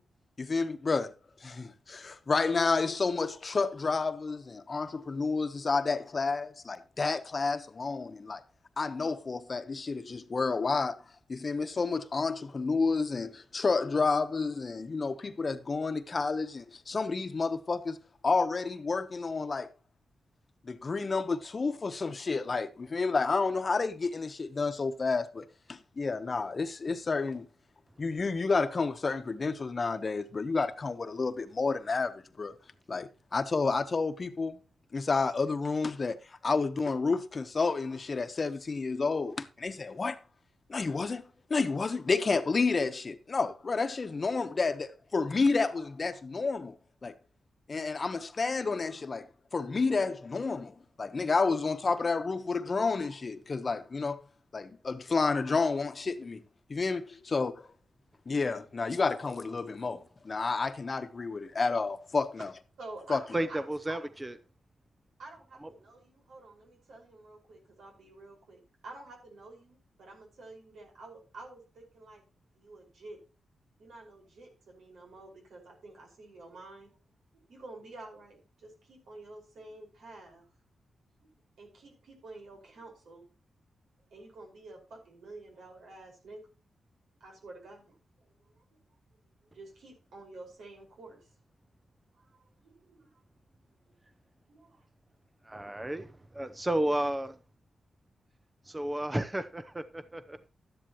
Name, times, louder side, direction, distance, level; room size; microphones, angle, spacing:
voice 1, 0.4-1.1 1.4-8.4 8.8-10.9 11.3-18.0 18.2-19.7 20.6-27.5 28.0-32.5 32.9-34.6 34.9-40.2 40.7-41.2 41.5-46.8 47.0-47.1 47.7-54.2 54.5-56.4 56.7-57.7 58.3-62.5 63.1-63.2, left 4 dB, 40° left, 1.1 m, -30 dB
voice 2, 62.8-64.1 65.2-72.2 72.5-73.2 73.8-76.9 77.3-80.4 81.2-81.3 81.6-83.2 84.1-86.4 87.2-88.6 89.4-91.3 92.2-93.2 94.5-94.9, right 2 dB, 85° right, 5.4 m, -50 dB
voice 3, 63.3-64.4 65.6-65.7 95.5-96.0 96.3-97.3 98.6-100.5, right 1 dB, 15° right, 0.7 m, -32 dB
12.5 x 10.5 x 3.1 m
cardioid pair, 90°, 0 cm